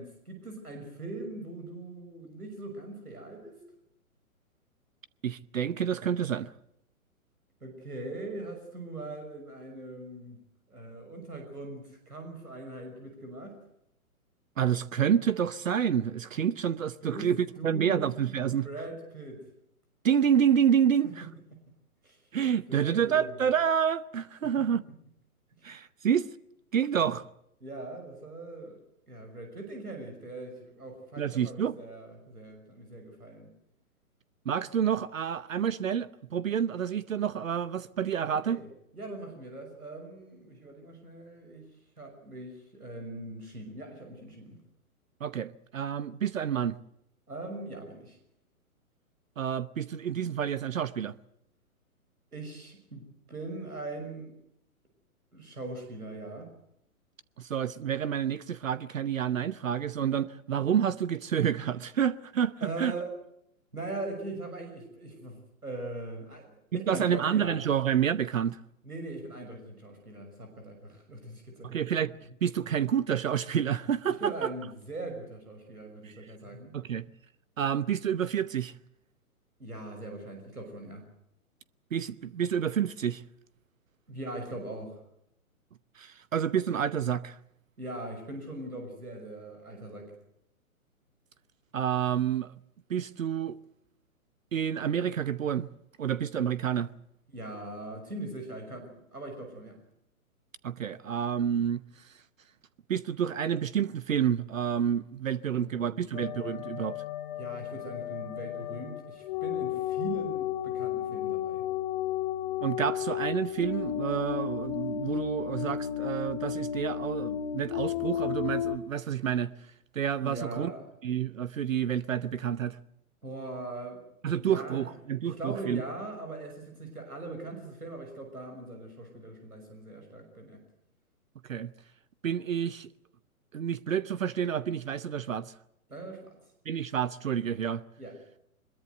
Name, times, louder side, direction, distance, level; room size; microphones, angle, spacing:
voice 1, 0.0-3.6 7.6-10.4 10.7-13.6 17.0-17.3 17.6-18.0 18.6-19.4 21.0-21.1 22.0-22.2 22.7-23.5 25.6-25.7 26.9-27.1 27.6-28.8 29.1-33.5 38.3-38.7 38.9-41.7 42.0-44.6 47.3-48.2 52.3-53.0 53.3-54.4 55.3-56.5 62.6-63.1 63.7-67.6 68.8-71.8 74.2-76.7 79.6-81.1 84.1-85.0 87.8-90.1 97.3-99.8 105.4-106.3 107.4-111.6 120.2-120.8 123.2-124.0 124.3-124.9 125.2-130.6 135.9-136.4 138.0-138.1, right 2 dB, 85° right, 6.2 m, -41 dB
voice 2, 5.2-6.5 14.6-18.7 20.0-21.3 22.3-24.8 25.6-26.3 26.7-27.2 31.2-31.7 34.4-38.6 45.2-46.8 49.4-51.2 57.4-62.9 66.7-68.6 71.6-72.1 72.4-74.5 76.0-76.1 76.7-77.1 77.6-78.7 81.9-83.2 86.0-87.4 91.7-92.5 92.9-93.6 94.5-95.7 96.0-96.9 100.6-101.8 102.9-107.0 112.6-119.5 119.9-120.7 121.0-122.8 124.2-125.8 131.5-131.7 132.2-132.9 133.5-135.5 136.6-137.8, right 8 dB, 60° right, 0.9 m, -29 dB
sound 1, 106.1-118.8, left 10 dB, 35° left, 2.1 m, -33 dB
23.0 x 21.5 x 8.0 m
figure-of-eight pair, 125°, 44 cm